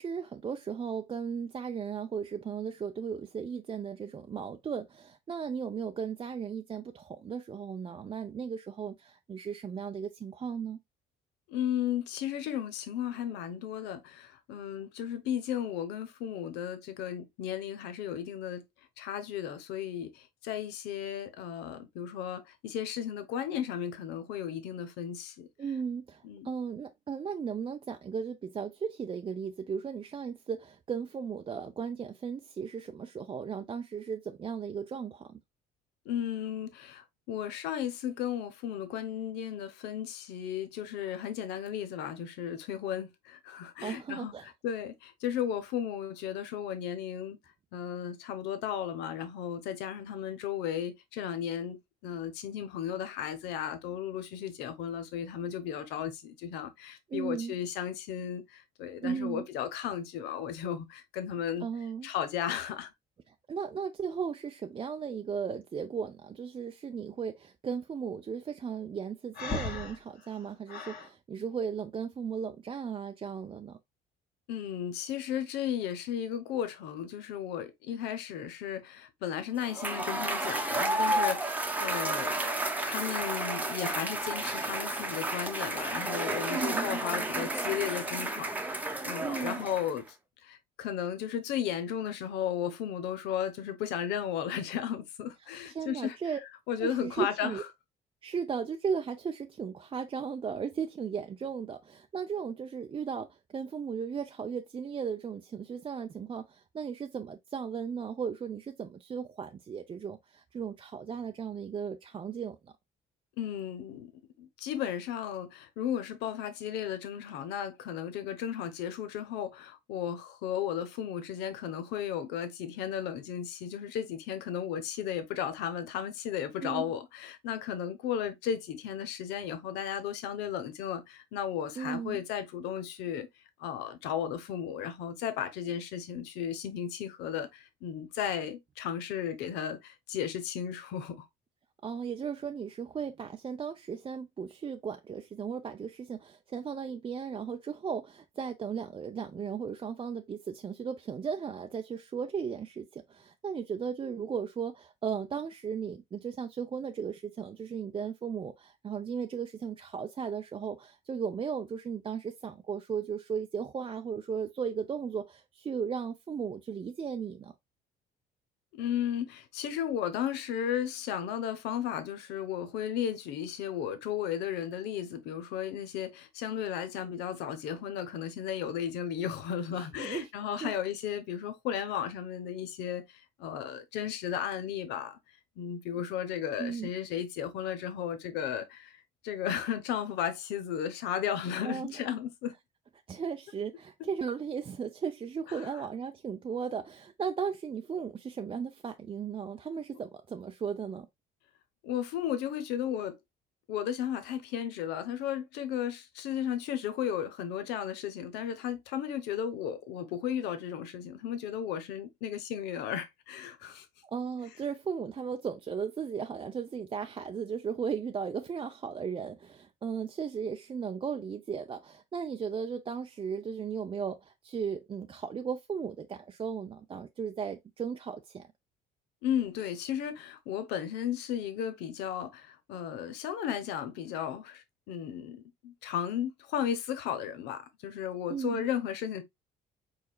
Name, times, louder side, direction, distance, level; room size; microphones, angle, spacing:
voice 1, 0.0-10.8 25.6-35.4 43.8-44.5 57.1-57.5 59.0-59.5 61.6-62.1 63.5-73.8 86.5-86.9 89.2-89.6 95.4-96.4 96.8-97.6 98.2-103.3 103.5-112.6 126.6-126.9 131.8-132.2 141.8-167.5 179.7-180.3 180.6-180.7 186.6-186.9 191.6-192.0 193.1-201.1 214.0-228.4 238.3-238.6, right 6 dB, 30° right, 0.5 m, -36 dB
voice 2, 11.5-18.6 19.0-25.5 26.2-26.5 36.1-47.4 47.7-51.8 52.0-61.7 62.0-62.9 74.5-82.5 82.8-90.0 90.4-97.7 113.4-114.1 114.4-133.3 133.6-141.2 168.7-185.2 185.6-192.5 195.5-195.8 201.8-203.2 203.7-213.9 229.2-235.4 235.6-239.2, left 9 dB, 90° left, 0.9 m, -35 dB
Breathing, 69.3-71.1, left 3 dB, 65° left, 2.0 m, -37 dB
Cheering / Applause / Crowd, 79.6-90.1, right 2 dB, 10° right, 0.9 m, -32 dB
4.7 x 4.1 x 2.3 m
cardioid pair, 110°, 17 cm